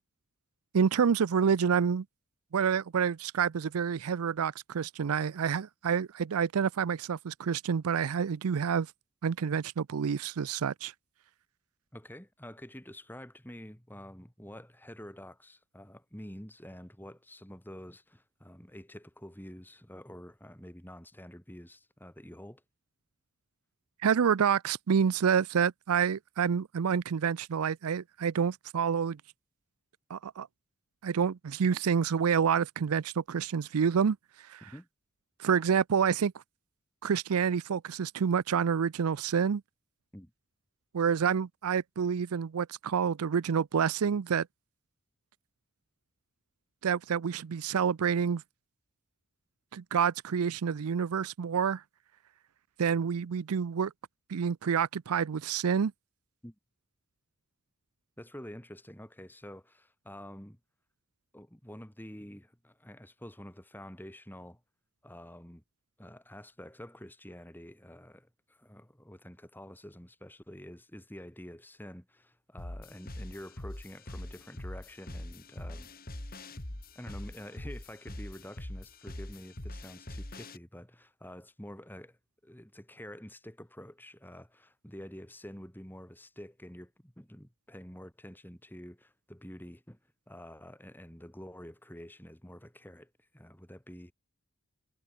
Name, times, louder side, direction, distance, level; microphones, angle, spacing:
voice 1, 0.7-2.0 2.5-8.9 9.2-10.9 24.0-29.2 30.1-30.5 31.0-34.2 34.5-34.6 35.4-36.3 37.0-39.6 40.9-44.5 46.8-48.4 49.7-51.8 52.8-53.9 54.3-55.9, right 7 dB, 85° right, 0.5 m, -28 dB
voice 2, 11.9-22.6 34.6-34.9 40.1-40.3 56.4-56.5 58.2-60.6 61.3-64.6 65.0-65.6 66.0-75.9 76.9-82.2 82.4-90.0 90.3-94.1, equal, 10° left, 3.2 m, -48 dB
sound 1, 72.6-80.6, left 1 dB, 40° left, 2.9 m, -43 dB
head